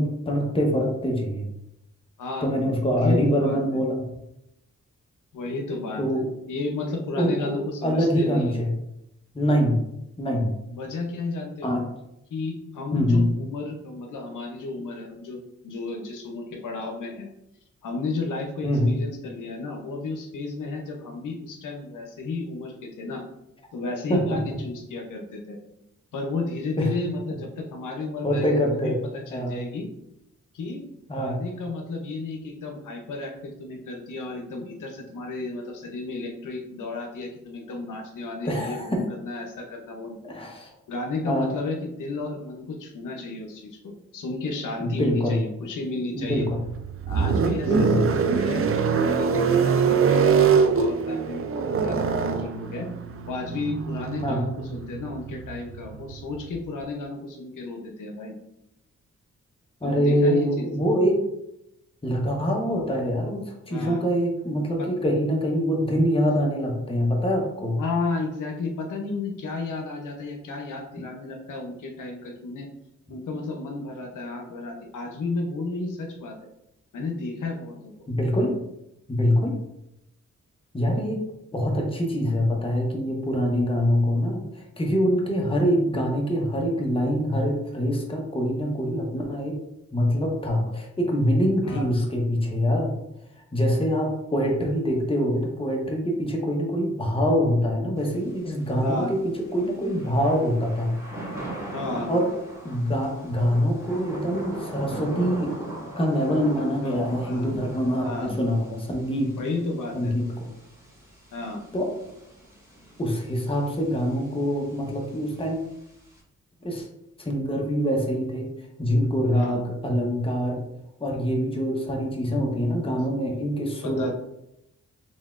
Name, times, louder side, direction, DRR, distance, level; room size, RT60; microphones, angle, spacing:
voice 1, 0.0-1.4 2.4-4.1 6.0-6.3 7.2-7.6 7.8-8.7 9.3-9.8 10.2-10.6 11.6-11.8 12.9-13.3 18.6-19.0 24.1-24.4 26.8-26.9 28.2-29.0 29.3-29.6 31.1-31.4 38.4-39.0 40.2-40.7 41.2-41.5 44.8-45.4 46.1-46.6 47.6-48.0 54.2-54.4 59.8-61.2 62.0-67.8 78.1-78.5 79.1-79.6 80.7-81.2 81.5-89.6 89.9-92.9 93.5-99.2 99.5-100.9 102.1-102.3 102.6-105.5 106.0-109.3 109.9-110.3 111.7-111.9 113.0-115.6 116.6-116.9 117.2-118.5 118.8-120.6 121.0-124.1, equal, 20° left, 0 dB, 0.9 m, -24 dB
voice 2, 2.2-3.6 5.3-6.2 6.5-8.6 10.7-11.8 12.3-17.3 17.8-23.2 23.7-25.6 26.1-28.9 29.3-29.9 30.5-30.8 31.1-40.2 40.9-46.4 47.1-48.7 49.0-52.9 53.3-58.4 59.8-60.7 63.7-64.0 64.8-64.9 67.8-72.7 73.1-76.3 76.9-77.9 91.6-91.9 98.8-99.1 101.7-102.1 106.8-106.9 107.2-107.6 108.0-108.3 109.4-110.1 111.3-111.6 119.3-119.6 123.8-124.1, left 3 dB, 85° left, 2 dB, 0.7 m, -33 dB
sound 1, 46.3-56.6, right 6 dB, 45° right, 0.4 m, -24 dB
Thunder / Rain, 98.0-116.2, right 1 dB, 10° right, 1.5 m, -40 dB
4.2 x 3.5 x 2.5 m, 0.84 s
cardioid pair, 70°, 30 cm